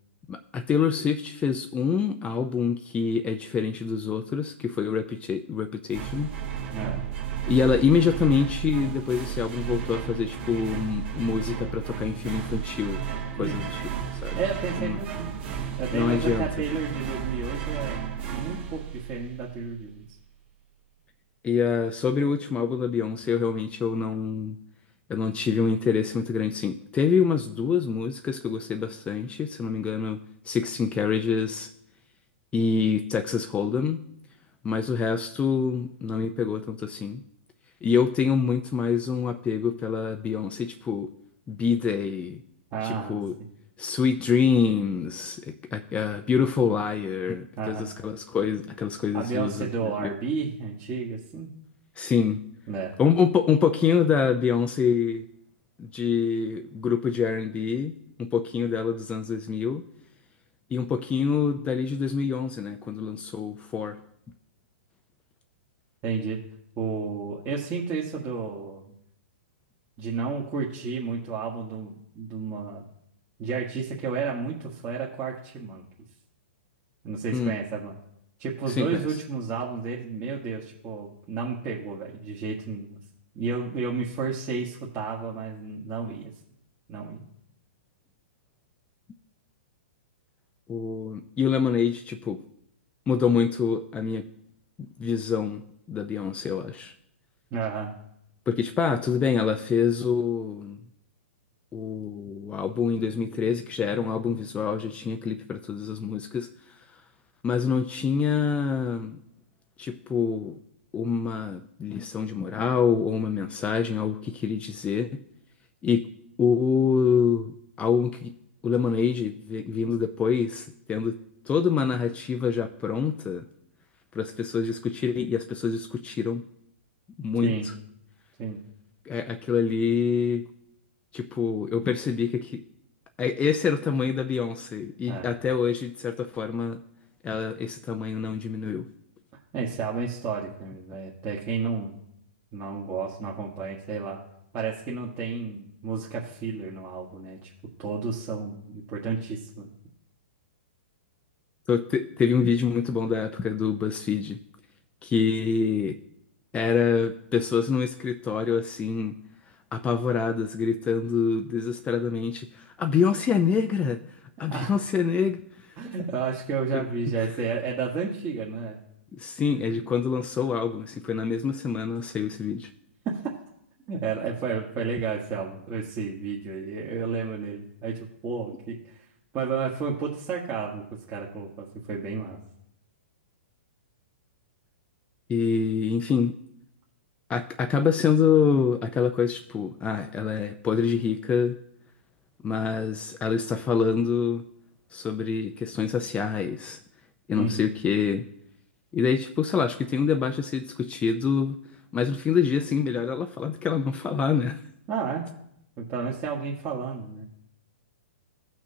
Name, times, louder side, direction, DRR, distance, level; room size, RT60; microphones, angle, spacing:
voice 1, 0.3-6.3 7.5-13.0 13.4-13.8 14.2-14.4 14.8-15.0 15.9-16.5 21.4-24.6 25.1-31.7 32.5-34.0 34.6-37.2 37.8-41.1 41.5-42.4 42.8-43.3 43.8-50.1 52.0-52.4 53.0-55.2 55.8-57.9 58.2-59.8 60.7-64.0 77.3-77.5 78.7-79.0 90.7-92.4 93.1-94.3 95.0-95.6 95.9-96.9 98.5-100.8 101.7-106.5 107.4-109.2 109.8-110.6 110.9-115.1 115.8-116.1 116.4-118.3 118.6-121.2 121.5-123.4 124.1-126.4 127.2-127.5 129.1-130.5 131.1-132.6 133.2-136.8 137.2-138.9 151.7-154.4 155.0-156.0 156.5-159.2 159.7-164.0 164.4-165.4 166.7-166.8 169.1-172.7 185.3-186.3 187.3-191.6 192.4-194.4 194.9-196.8 197.3-198.2 198.9-201.6 201.9-204.6, left 6 dB, 15° left, 7 dB, 0.5 m, -26 dB
sound 1, 5.9-19.5, right 8 dB, 55° right, 1.9 m, -33 dB
voice 2, 6.7-7.1 13.4-13.6 14.4-15.3 15.8-18.0 18.3-20.1 42.7-43.5 47.6-47.9 49.1-51.5 52.7-52.9 66.0-66.4 66.8-68.9 70.0-72.9 73.4-75.8 77.0-77.9 78.4-83.0 83.3-86.3 86.9-87.2 97.5-97.9 127.4-127.7 128.4-128.6 135.1-135.3 139.5-142.0 142.5-144.2 144.5-147.5 147.8-149.7 164.5-164.7 165.8-168.8 169.5-169.7 173.0-173.3 173.9-179.0 179.3-182.4 197.4-197.6 204.9-205.3 205.8-207.3, right 5 dB, 30° right, -4 dB, 1.5 m, -31 dB
16.0 x 6.1 x 2.8 m, 0.75 s
hypercardioid pair, 125°, 7 cm